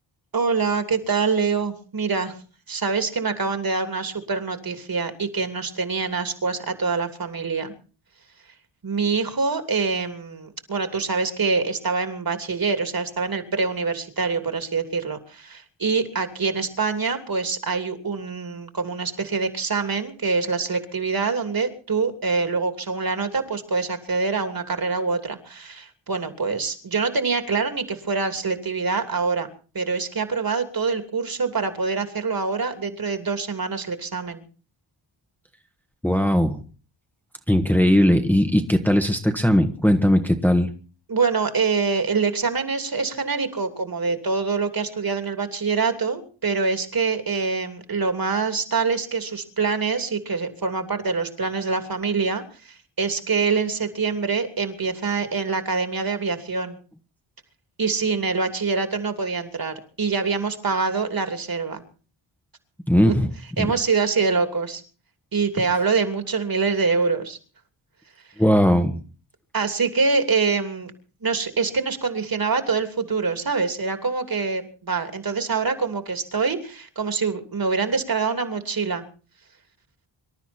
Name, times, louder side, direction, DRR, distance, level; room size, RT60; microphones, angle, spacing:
voice 1, 0.3-2.3 2.7-7.7 8.8-29.5 29.7-34.4 41.1-56.8 57.8-61.8 63.0-63.1 63.6-64.8 65.3-67.4 69.5-70.9 71.2-79.0, right 4 dB, 45° right, 7 dB, 2.9 m, -25 dB
voice 2, 36.0-36.6 37.5-40.7 62.9-63.3 63.6-63.7 68.4-69.0, equal, 5° left, 4 dB, 1.4 m, -19 dB
25.5 x 13.0 x 4.4 m, 0.39 s
wide cardioid pair, 170°, 49 cm